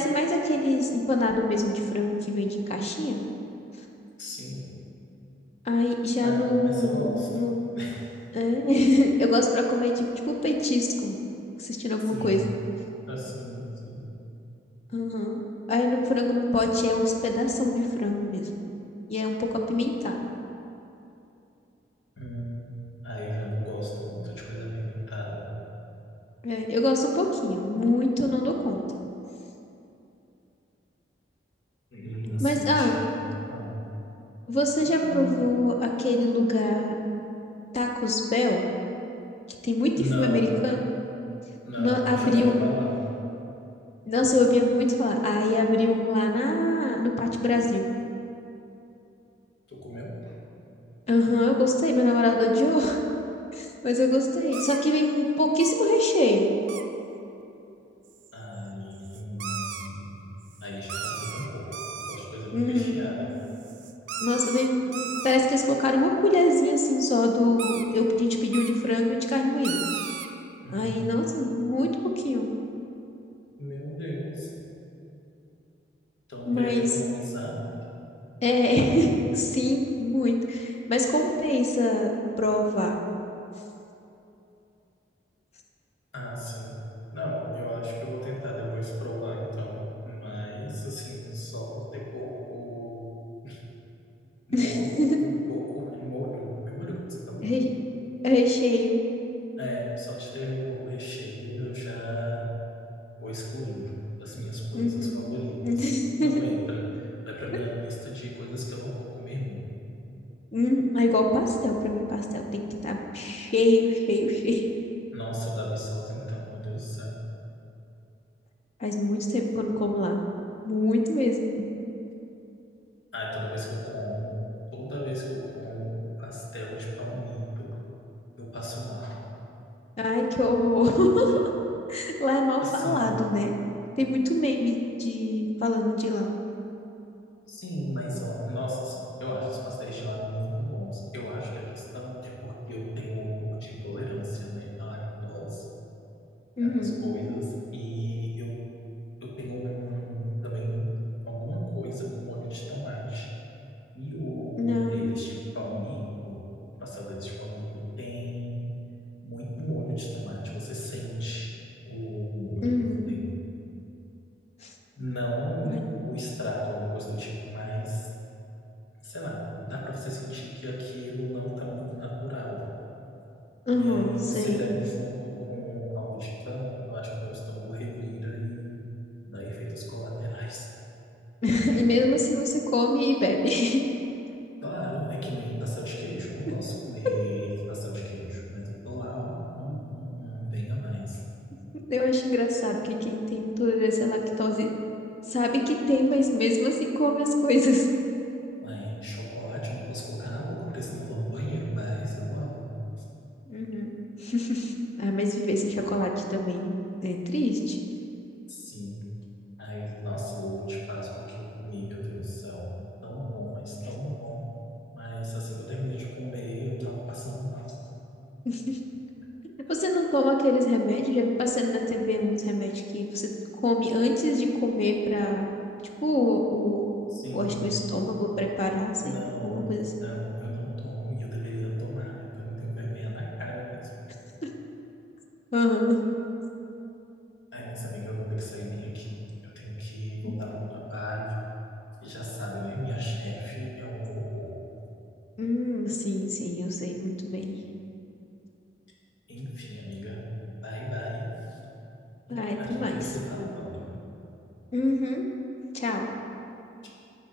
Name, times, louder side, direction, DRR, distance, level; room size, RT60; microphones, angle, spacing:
voice 1, 0.0-3.2 5.6-7.6 8.3-11.2 11.6-12.4 14.9-15.4 15.7-18.5 19.1-20.3 26.4-28.8 32.4-33.0 34.5-36.9 37.7-38.7 39.6-40.9 41.8-42.7 44.1-47.9 51.1-53.0 53.6-56.5 62.5-63.0 64.2-65.0 65.2-69.8 70.7-72.5 76.5-76.9 78.4-82.1 82.4-82.9 94.5-95.2 97.4-97.7 98.2-99.0 104.7-105.1 105.6-106.4 110.5-114.6 118.8-120.2 120.6-121.7 130.0-131.3 131.9-133.5 134.0-136.3 146.6-147.0 154.6-155.2 162.6-163.1 165.7-165.8 173.7-174.7 181.4-183.8 191.9-194.7 195.3-197.9 203.5-203.9 204.2-206.7 207.0-207.8 218.5-218.8 219.7-223.3 223.6-225.5 226.0-226.9 227.3-229.2 229.4-229.9 235.5-236.0 245.4-247.6 252.3-253.0 254.7-255.2 255.7-256.1, left 1 dB, 35° left, 3 dB, 0.5 m, -24 dB
voice 2, 4.2-4.7 6.2-7.3 7.7-8.1 12.1-12.4 13.1-14.1 22.2-22.7 23.0-25.5 31.9-33.1 33.5-33.8 34.9-35.5 40.0-40.6 41.6-43.1 49.7-50.3 58.3-60.2 60.6-63.3 70.6-71.0 73.6-74.5 76.3-77.7 86.1-86.8 87.1-93.0 93.4-93.6 94.5-97.5 97.8-98.3 99.6-102.5 103.2-105.9 106.2-109.6 115.1-117.2 123.1-124.4 124.7-127.8 128.4-129.2 132.6-133.2 137.5-145.6 146.6-148.6 149.2-151.0 151.3-153.3 153.9-156.4 156.8-158.8 159.2-161.5 161.8-163.3 165.0-168.1 169.0-172.7 173.7-178.8 179.3-180.7 184.6-191.2 198.6-202.7 208.5-209.0 209.6-212.7 213.0-214.5 214.9-217.7 227.1-227.7 229.0-233.9 237.5-241.4 242.0-244.5 249.3-250.3 250.6-251.6 252.3-253.9, equal, 75° left, -3 dB, 1.3 m, -34 dB
sound 1, 54.5-55.1 55.6-56.0 56.4-56.5 56.7-56.9 58.2-58.3 58.6-58.7 58.9-59.9 60.5-60.6 60.9-62.2 63.6-65.4 67.6-67.9 68.5-68.7 69.6-70.3, right 8 dB, 80° right, 0.4 m, -35 dB
8.9 x 4.5 x 4.0 m, 2.8 s
head